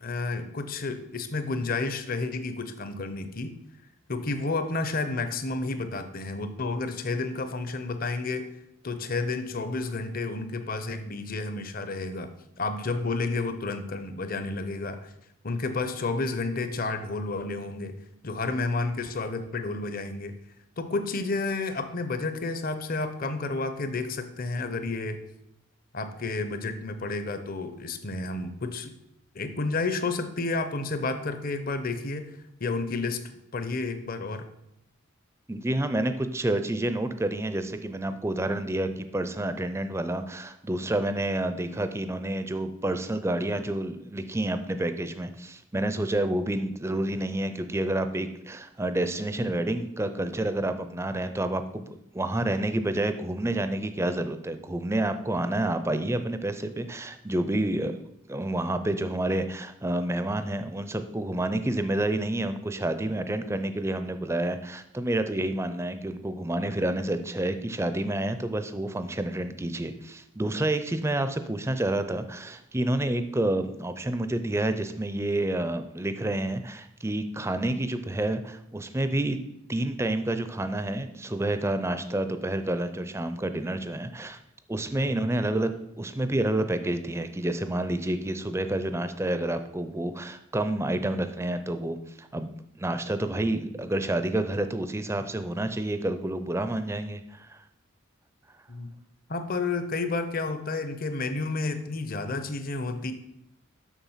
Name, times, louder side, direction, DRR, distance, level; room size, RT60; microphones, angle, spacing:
voice 1, 0.0-3.5 4.1-8.5 8.8-12.3 12.6-15.1 15.4-20.3 20.8-25.2 25.9-28.9 29.3-32.3 32.6-33.2 33.5-34.5 85.2-85.3 98.7-98.9 99.3-103.1, left 3 dB, 45° left, 9 dB, 0.7 m, -31 dB
voice 2, 35.5-57.9 58.3-79.4 79.7-84.4 84.7-97.6, right 1 dB, 15° right, 10 dB, 0.5 m, -29 dB
7.2 x 6.3 x 5.6 m, 0.81 s
head